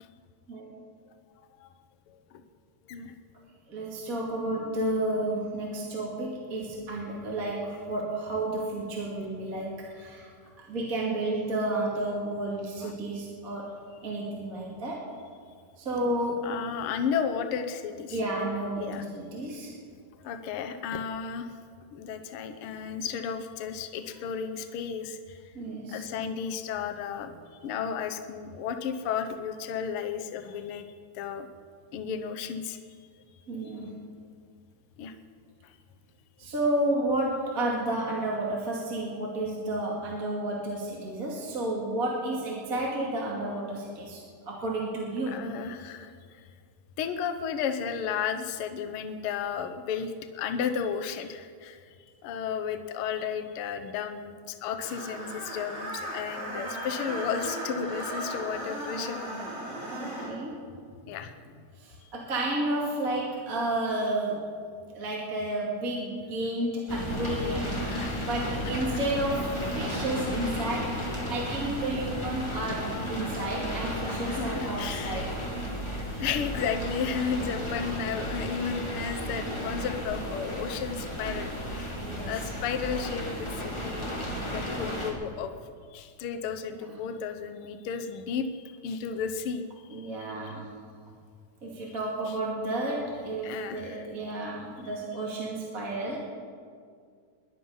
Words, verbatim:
Let's talk about the next topic is and like what how the future will be like. We can build the underworld cities or anything like that. So Uh, underwater cities. yeah, underwater Yeah. cities. Okay. Uh, that's right. Uh, instead of just exploring space, a Yes. scientist are uh, now asking, what if our future lies uh, beneath the Indian Oceans? Yeah. Yeah. So, what are the underwater? First, see what is the underwater cities. So, what is exactly the underwater cities according to you? Uh, think of it as a large settlement uh, built under the ocean. Uh, with all right uh, dumps, oxygen systems, and uh, special walls to resist water pressure. Okay. Yeah. A kind of like a like a big gained aquarium, but instead of fishes inside, I think the human are inside and fishes are outside. Exactly. Japan now even has that concept of uh, ocean spiral, a spiral shaped city that could go of three thousand to four thousand meters deep into the sea. Yeah. If you talk about that, if Uh, the, yeah, the ocean spiral.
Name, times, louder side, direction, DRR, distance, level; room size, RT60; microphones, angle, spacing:
voice 1, 2.1-2.4 2.9-3.1 12.8-12.9 16.4-18.2 18.8-19.0 20.2-21.5 21.9-25.4 25.9-27.3 27.6-30.9 31.1-31.5 31.9-32.8 35.0-35.1 45.3-46.1 47.0-51.8 52.2-59.2 61.1-61.6 62.0-62.1 67.8-68.3 74.1-75.3 76.0-81.9 82.2-84.1 84.4-85.5 85.9-89.6 90.0-90.3 93.4-94.0, left 7 dB, 85° left, 7 dB, 1.2 m, -33 dB
voice 2, 3.7-10.3 10.6-13.7 14.0-15.0 15.8-16.5 18.1-19.7 25.5-26.1 33.5-33.9 36.4-45.5 60.0-60.6 61.8-64.5 64.9-67.8 68.2-75.4 77.6-77.9 82.0-82.4 84.8-85.0 86.7-87.0 89.9-90.7 91.6-96.2, right 1 dB, 30° right, -3 dB, 2.2 m, -31 dB
Screech, 54.8-60.3, right 1 dB, 90° right, 7.4 m, -36 dB
sound 1, 66.9-85.1, equal, 10° left, 1.6 m, -33 dB
20.5 x 11.0 x 5.5 m, 2.1 s
omnidirectional pair, 3.6 m